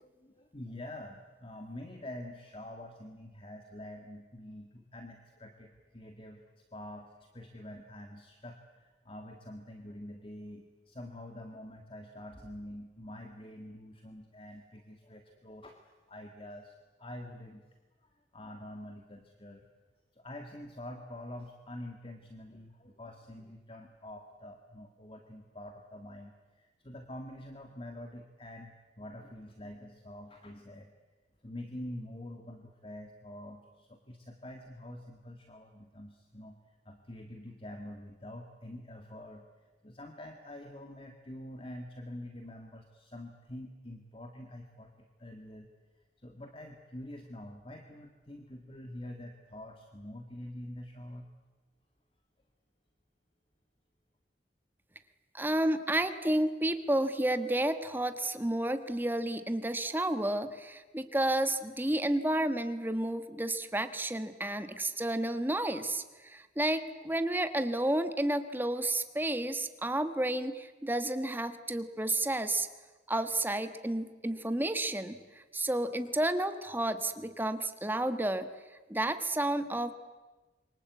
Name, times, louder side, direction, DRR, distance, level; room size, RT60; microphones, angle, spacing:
voice 1, 0.0-6.4 6.7-17.7 18.0-19.7 20.1-30.9 31.4-39.4 39.8-44.9 45.2-45.7 46.2-51.3, left 1 dB, 30° left, 4 dB, 1.9 m, -46 dB
voice 2, 55.3-72.7 73.1-75.2 75.5-78.5 78.9-79.9, right 1 dB, 10° right, 9 dB, 1.4 m, -31 dB
27.0 x 24.0 x 8.4 m, 1.2 s
head